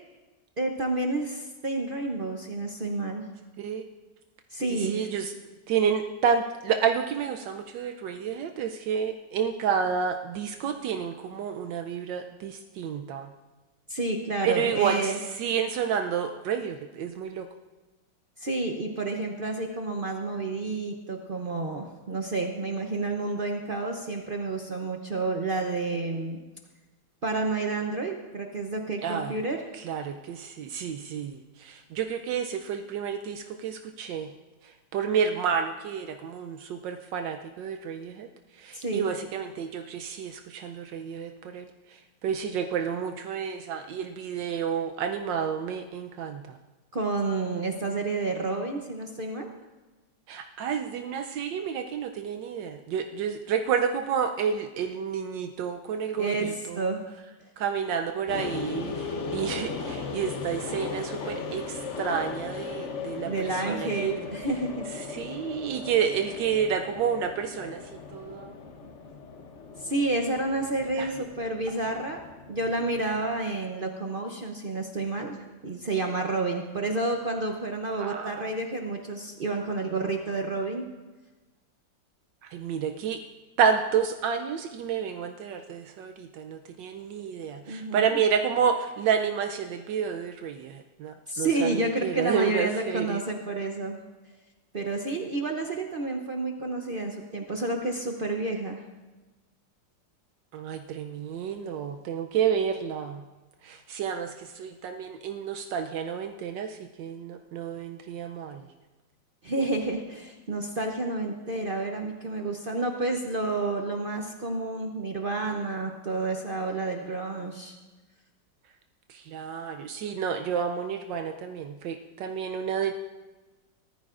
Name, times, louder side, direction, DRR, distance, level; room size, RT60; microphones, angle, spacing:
voice 1, 0.6-3.3 4.5-5.1 13.9-15.2 18.4-26.4 27.2-29.6 38.7-39.1 46.9-49.5 56.2-57.0 63.3-64.8 69.8-72.2 72.5-75.4 75.6-80.8 87.7-88.2 91.3-94.0 94.7-98.8 109.4-117.8, right 2 dB, 50° right, 2 dB, 0.6 m, -30 dB
voice 2, 4.7-5.3 5.7-13.3 14.4-17.5 29.0-29.3 29.7-34.3 34.6-38.3 38.5-46.6 50.3-56.9 57.6-64.2 64.9-68.5 71.0-71.1 78.0-78.5 82.4-83.2 83.6-93.2 100.5-103.2 103.6-108.7 119.1-122.9, right 7 dB, 80° right, 5 dB, 1.3 m, -30 dB
sound 1, 58.3-73.5, left 4 dB, 50° left, 1.0 m, -37 dB
19.0 x 13.5 x 2.5 m, 1.2 s
omnidirectional pair, 2.0 m